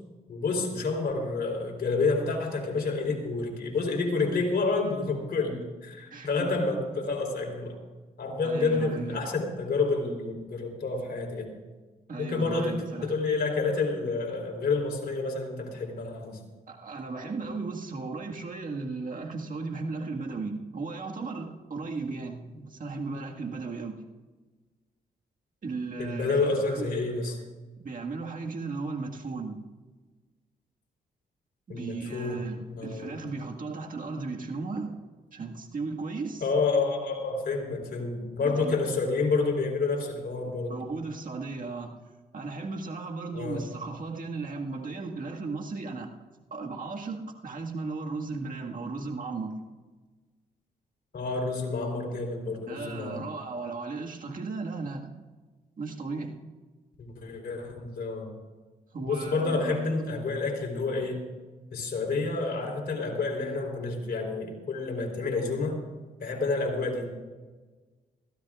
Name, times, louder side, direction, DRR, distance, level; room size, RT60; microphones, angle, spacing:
voice 1, 0.3-7.8 8.2-11.5 12.2-16.4 26.0-27.4 31.7-32.4 32.7-33.2 36.4-40.8 43.3-43.7 51.1-53.2 57.0-58.3 59.0-61.2 61.7-65.8 66.2-67.1, left 3 dB, 65° left, 1 dB, 3.8 m, -29 dB
voice 2, 6.1-6.5 8.4-9.2 12.1-13.1 16.7-24.0 25.6-27.0 27.2-27.3 27.8-29.6 31.7-35.0 35.3-36.4 38.4-38.9 40.7-42.0 42.3-46.1 46.5-49.6 52.7-55.2 55.8-56.4 58.9-59.9, right 3 dB, 50° right, 1 dB, 1.8 m, -36 dB
21.0 x 15.5 x 2.5 m, 1.3 s
supercardioid pair, 55°, 17 cm